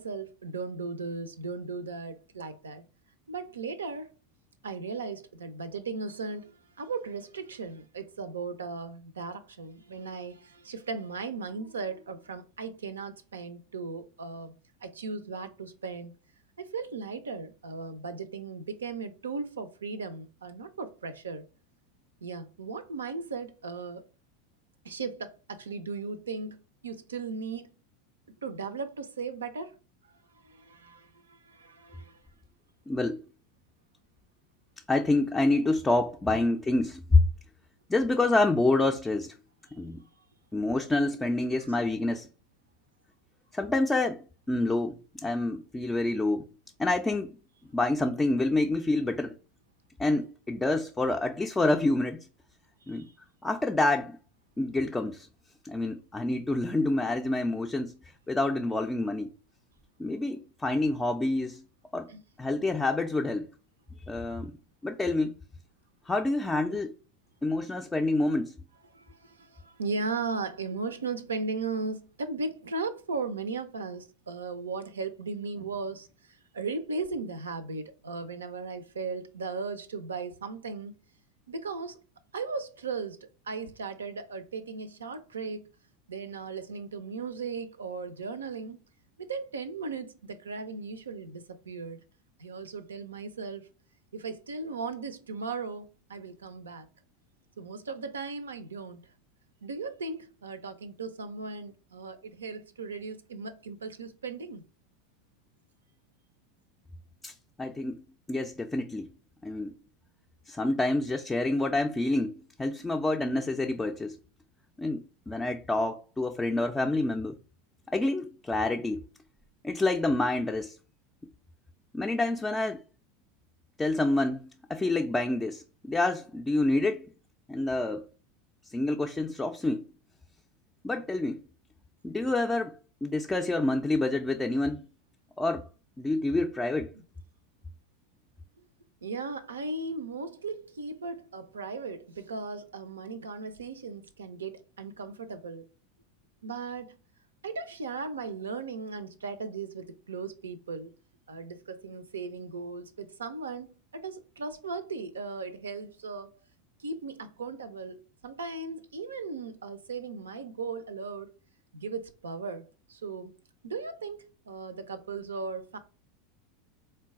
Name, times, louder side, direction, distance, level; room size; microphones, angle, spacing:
voice 1, 0.0-2.8 3.3-4.1 4.6-14.5 14.8-16.1 16.6-21.4 22.2-24.0 24.8-27.7 28.4-29.7 30.4-32.2 39.7-39.8 41.6-41.7 52.9-53.1 62.1-62.2 66.7-66.8 68.9-80.9 81.5-82.0 82.3-85.7 86.1-88.8 89.3-92.0 92.4-93.7 94.1-96.9 97.6-99.0 99.6-104.6 136.9-137.0 139.0-145.7 146.4-147.0 147.4-150.9 151.3-156.3 156.8-161.3 161.7-163.3 163.6-165.8, right 4 dB, 80° right, 0.4 m, -37 dB
voice 2, 32.9-33.2 34.9-37.2 37.9-39.4 39.8-40.0 40.5-42.3 43.5-46.5 46.8-47.4 47.7-49.3 50.0-52.3 52.9-53.1 53.4-54.2 54.6-55.3 55.6-58.0 58.3-59.3 60.0-61.6 61.9-62.1 62.4-63.5 64.1-64.5 64.8-65.4 66.1-66.9 67.4-68.6 107.2-108.0 108.3-109.1 109.4-109.8 110.5-114.2 114.8-117.4 117.9-119.1 119.6-120.8 121.9-122.8 123.8-127.1 127.5-128.1 128.7-129.9 130.8-131.4 132.0-132.7 133.0-134.9 135.4-135.7 136.0-136.9, left 2 dB, 10° left, 0.4 m, -27 dB
3.8 x 2.2 x 3.5 m
figure-of-eight pair, 80°, 0 cm